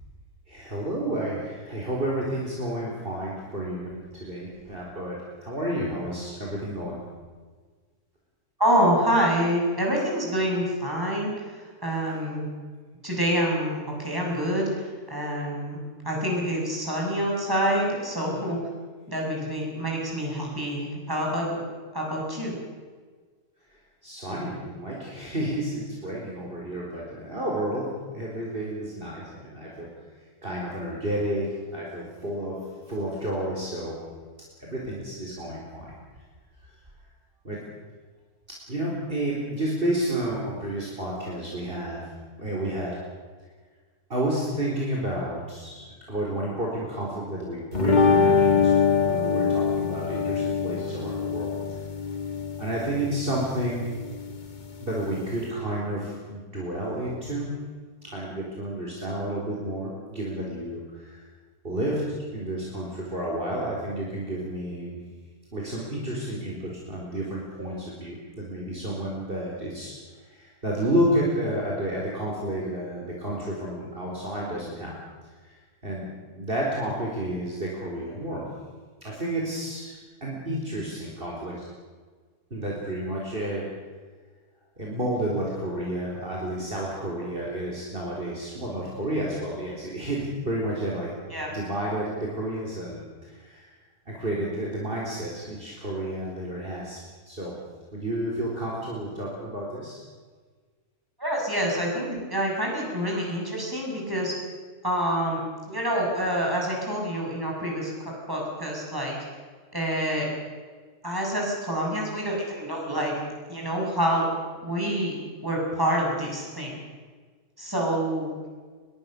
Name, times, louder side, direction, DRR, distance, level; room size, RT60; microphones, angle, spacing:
voice 1, 0.5-7.0 24.0-27.9 28.1-29.9 30.4-32.6 32.8-34.0 34.6-35.9 37.4-37.6 38.7-42.0 42.4-43.0 44.1-48.7 49.0-51.5 52.6-53.8 54.8-57.5 58.0-61.2 61.6-62.0 62.3-65.0 65.5-69.9 70.3-74.9 75.4-75.5 75.8-76.1 76.3-78.4 79.0-81.7 82.5-83.6 84.8-93.7 94.1-97.0 97.3-97.5 97.9-100.0, right 1 dB, 35° right, -4 dB, 4.6 m, -31 dB
voice 2, 8.6-12.5 13.0-15.8 16.0-18.6 19.1-21.6 21.9-22.6 91.3-91.5 101.2-104.4 104.8-105.4 105.7-109.1 109.7-110.3 111.0-113.1 113.5-114.3 114.6-115.1 115.4-116.7 117.6-118.3, equal, 15° right, -2 dB, 7.4 m, -27 dB
sound 1, 47.7-55.5, left 5 dB, 30° left, 1.4 m, -24 dB
23.5 x 22.0 x 6.8 m, 1.5 s
omnidirectional pair, 1.6 m